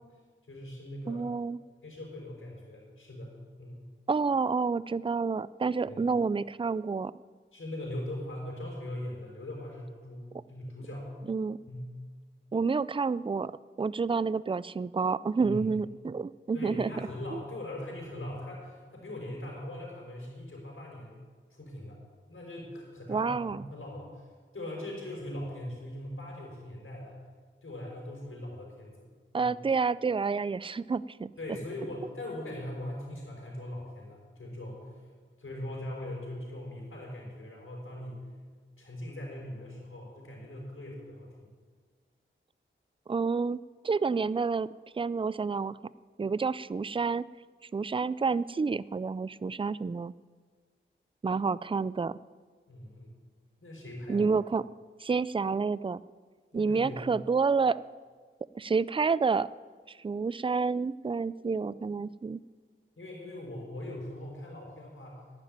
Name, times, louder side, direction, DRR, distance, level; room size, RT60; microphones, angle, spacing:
voice 1, 0.4-1.3 1.8-3.9 5.9-6.0 7.5-11.1 11.7-12.0 15.4-15.6 16.5-21.2 21.5-22.0 22.3-24.3 24.5-27.2 27.6-29.0 29.3-29.5 31.4-35.1 35.4-38.3 38.8-41.5 52.7-53.2 53.6-54.3 56.5-57.0 62.9-65.3, left 1 dB, 80° left, -2 dB, 4.9 m, -40 dB
voice 2, 1.1-1.6 4.1-7.1 11.3-11.6 12.5-13.5 13.8-16.9 17.3-17.4 23.1-23.6 29.3-31.3 43.1-43.6 43.8-44.7 45.0-45.8 46.2-47.2 47.7-50.1 51.2-52.2 54.1-54.6 55.0-56.0 56.5-57.8 58.5-59.5 60.0-62.4, right 4 dB, 25° right, 18 dB, 0.3 m, -29 dB
11.5 x 10.5 x 9.5 m, 1.6 s
wide cardioid pair, 80°, 21 cm